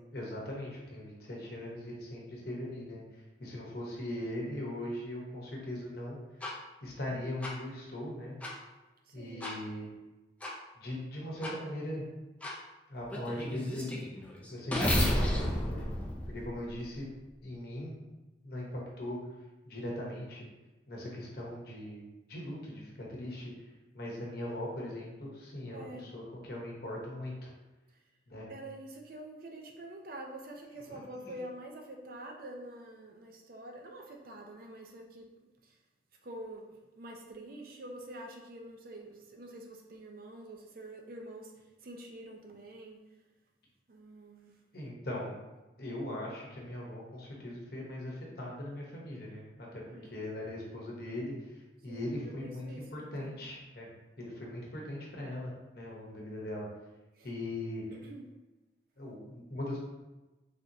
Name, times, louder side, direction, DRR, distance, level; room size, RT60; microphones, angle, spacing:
voice 1, 0.1-6.2 6.8-8.4 9.1-9.9 10.7-12.1 12.9-14.0 14.5-15.9 16.3-17.1 17.4-18.0 18.4-19.2 19.6-20.4 20.9-23.5 23.9-27.5 28.3-28.5 30.9-31.4 44.7-45.4 45.8-49.8 50.1-53.9 54.2-56.7 57.2-57.9 59.0-59.8, left 1 dB, 60° left, -3 dB, 0.9 m, -40 dB
sound 1, 6.4-6.5 7.4-7.5 8.4-8.5 9.4-9.5 10.4-10.5 11.4-11.5 12.4-12.5 13.1-17.0, equal, 10° left, 0.4 m, -32 dB
voice 2, 9.1-9.5 25.7-26.1 28.5-35.3 35.6-35.7 36.2-36.7 37.0-43.0 43.9-44.5 49.9-50.3 51.9-53.5 57.2-57.3 58.0-58.3, right 1 dB, 55° right, 1 dB, 0.5 m, -47 dB
3.4 x 2.8 x 2.6 m, 1.1 s
head